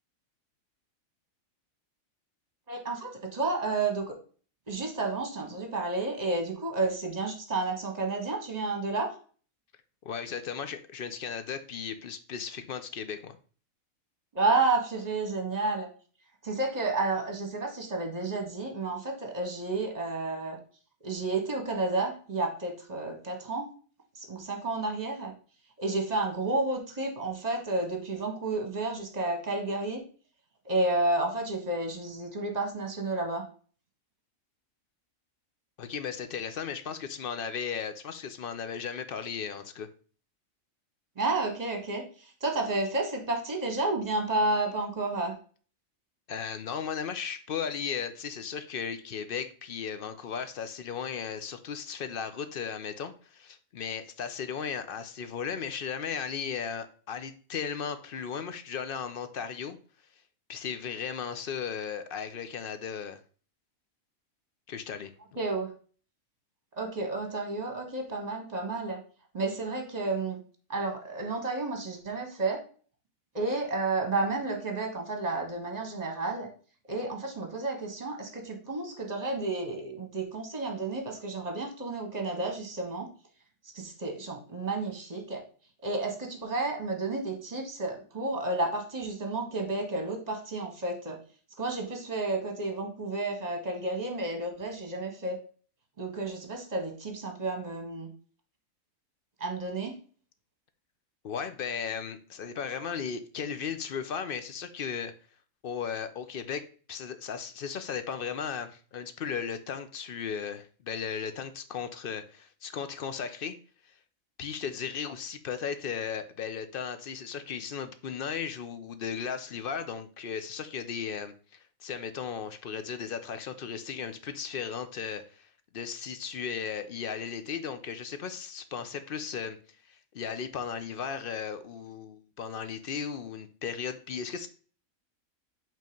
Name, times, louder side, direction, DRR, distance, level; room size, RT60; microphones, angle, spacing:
voice 1, 2.7-4.2 4.7-9.1 14.3-15.9 16.4-20.6 21.0-23.7 24.1-25.3 25.8-30.0 30.6-33.4 41.2-45.3 65.4-65.7 66.8-69.0 69.3-70.4 70.7-72.6 73.3-76.5 76.9-83.1 83.7-85.4 85.8-91.2 91.6-95.4 96.0-98.1 99.4-100.0, right 2 dB, 30° right, 3 dB, 1.5 m, -31 dB
voice 2, 10.0-13.4 35.8-39.9 46.3-59.8 60.5-63.2 64.7-65.1 101.2-105.1 105.6-106.6 106.9-113.5 113.8-113.9 114.4-129.6 129.9-134.5, left 7 dB, 55° left, 10 dB, 0.7 m, -36 dB
5.2 x 3.8 x 5.1 m, 0.40 s
omnidirectional pair, 1.4 m